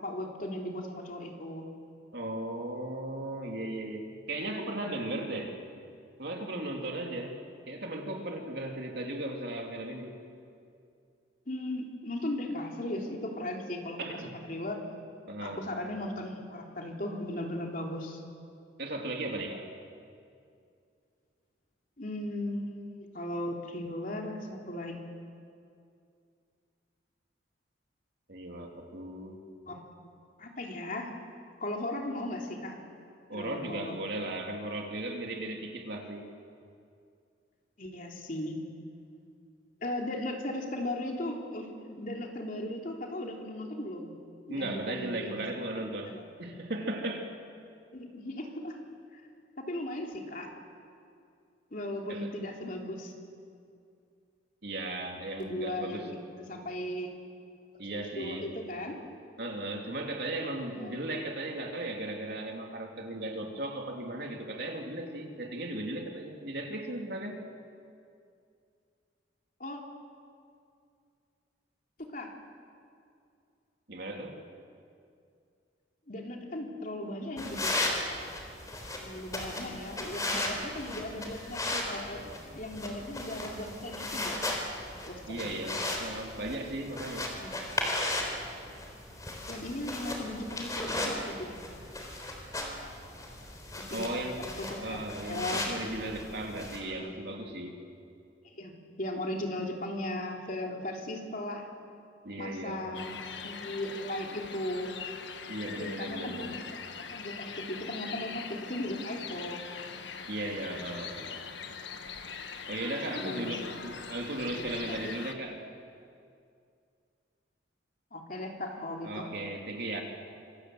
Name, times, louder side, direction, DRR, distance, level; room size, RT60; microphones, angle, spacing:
voice 1, 0.0-1.7 5.1-5.3 11.5-14.1 14.4-14.8 15.4-18.2 22.0-25.0 29.7-29.8 30.4-31.1 31.6-32.8 33.3-34.0 37.8-38.6 39.8-44.1 44.5-45.3 46.1-46.3 47.9-48.8 49.1-49.2 49.6-50.5 51.7-53.1 55.4-56.2 56.5-57.1 57.9-59.0 60.8-60.9 69.6-69.8 72.0-72.3 76.1-77.8 79.0-84.4 85.1-85.5 87.4-87.6 89.5-91.6 93.8-94.2 94.6-95.0 95.2-95.7 97.0-97.1 98.4-101.7 102.4-104.9 105.8-106.6 107.0-109.6 113.1-113.8 114.5-115.2 118.1-119.3, left 1 dB, 45° left, 1 dB, 3.3 m, -37 dB
voice 2, 2.1-5.6 6.2-10.1 14.0-14.3 15.3-15.6 18.8-19.7 28.3-29.4 33.3-36.2 44.5-46.1 46.4-47.3 52.1-52.3 54.6-56.1 57.8-58.5 59.4-67.4 73.9-74.4 85.3-87.3 93.9-94.4 94.8-97.8 102.2-103.1 105.5-106.5 110.3-111.4 112.7-115.6 119.0-120.0, right 1 dB, 55° right, 2 dB, 3.1 m, -36 dB
sound 1, 77.4-96.8, left 1 dB, 20° left, 3.7 m, -36 dB
Dawn at Loch Ness, 102.9-115.3, left 6 dB, 65° left, 1.4 m, -42 dB
26.5 x 24.5 x 7.9 m, 2.4 s
head